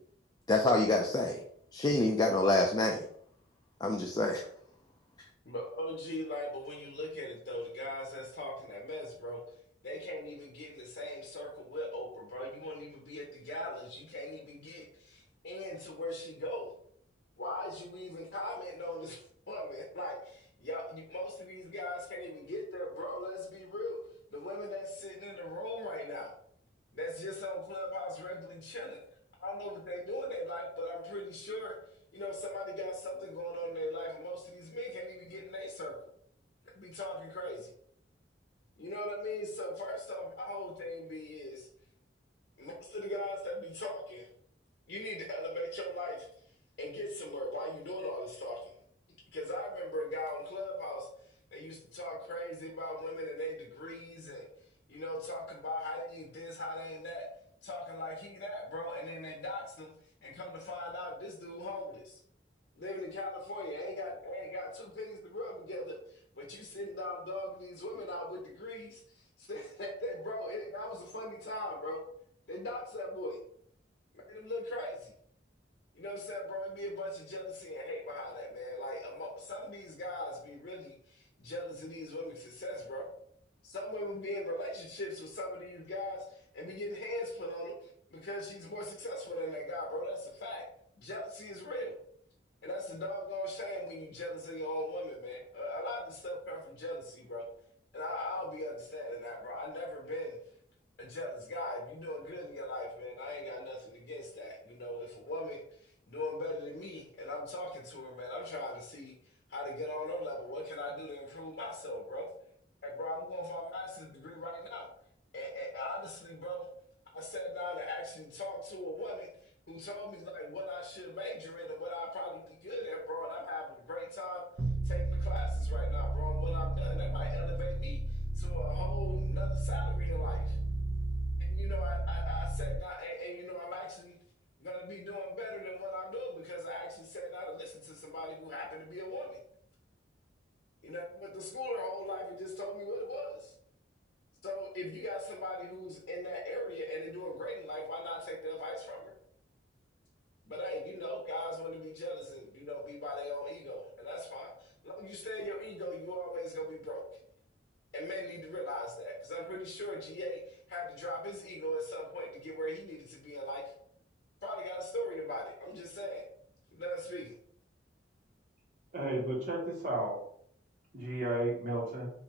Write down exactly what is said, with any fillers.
That's all you got to say. She ain't even got no last name. I'm just saying. But O G, like, but when you look at it though, the guys that's talking that mess, bro, they can't even get in the same circle with Oprah, bro. You won't even be at the galas. You can't even get into where she go. Why is you even commenting on this woman? Like, y'all, you, most of these guys can't even get there, bro. Let's be real. The women that's sitting in the room right now, that's just on Clubhouse regularly chilling. I don't know what they do in their life, but I'm pretty sure, you know, somebody got something going on in their life. Most of these men can't even get in their circle. They be talking crazy. You know what I mean? So first off, my whole thing be is, most of the guys that be talking, you need to elevate your life and get somewhere while you doing all this talking. Because I remember a guy on Clubhouse that used to talk crazy about women and their degrees and, you know, talking about how they ain't this, how they ain't that, talking like he that, bro. And then they dox him and come to find out this dude homeless, living in California, ain't got ain't got two pennies to rub together, but you sitting down dogging these women out with degrees. that, bro, it, that was a funny time, bro. They doxed that boy. Made him look crazy. You know what I'm saying, bro? It be a bunch of jealousy and hate behind that, man. Like, some of these guys be really jealous of these women's success, bro. Some women be in relationships with some of these guys and be getting hands put on them because she's more successful than that guy, bro. That's a fact. Jealousy is real. And that's a doggone shame when you jealous of your own woman, man. Uh, a lot of this stuff comes from jealousy, bro. And I, I'll be understanding that, bro. I've never been a jealous guy. If you're doing good in your life, man, I ain't got nothing against that. You know, if a woman doing better than me and I'm talking to her, man, I'm trying to see how to get on her level. What can I do to improve myself, bro? Like, bro, I'm going for a master's degree right now. And, and honestly, bro, I sat down and actually talked to a woman who told me, like, what I should major in and what I'd probably be good at, bro. And I'm having a great time taking the classes right now, bro. And what I've done, that might elevate me to a whole nother salary in life. And, you know, I, I, I sat down and, and, you know, I'm actually going to be doing better than what I'm doing because I actually sat down and listened to somebody who happened to be a woman. You know, went to school her whole life and just told me what it was. So if you got somebody who's in that area and they're doing great in life, why not take the advice from her? But hey, you know, guys want to be jealous and, you know, be by their own ego, and that's fine. As long as you stay in your ego, you always going to be broke. And men need to realize that, because I'm pretty sure G A had to drop his ego at some point to get where he needed to be in life. Probably got a story about it. I'm just saying. Let us speak. Hey, but check this out, G A, Milton.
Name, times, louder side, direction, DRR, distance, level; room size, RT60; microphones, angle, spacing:
voice 1, 0.5-1.4 1.7-3.0 3.8-4.4, left 2 dB, 20° left, 2 dB, 0.4 m, -27 dB
voice 2, 5.4-9.4 9.8-16.7 17.4-24.0 24.3-26.3 26.9-29.0 29.4-31.7 32.1-35.9 36.7-37.7 38.8-41.7 42.6-44.3 44.9-46.3 46.8-48.7 49.3-51.1 51.5-54.5 54.9-57.2 57.6-59.9 60.2-62.2 62.8-72.0 72.5-73.4 74.1-75.1 75.9-83.1 83.6-87.7 88.1-90.6 91.0-91.9 92.6-97.4 97.9-100.4 101.0-109.1 109.5-112.3 112.8-114.9 115.3-116.7 117.1-119.3 119.7-124.4 124.8-130.6 131.5-134.1 134.6-139.4 140.8-143.5 144.4-149.1 150.4-157.0 157.9-163.7 164.4-166.2 166.7-167.3, left 1 dB, 60° left, -1 dB, 0.9 m, -40 dB
sound 1, 124.6-132.8, right 1 dB, 70° right, 0.9 m, -33 dB
voice 3, 168.9-170.2 170.9-172.1, right 1 dB, 45° right, -5 dB, 1.5 m, -33 dB
4.1 x 2.9 x 4.3 m, 0.64 s
head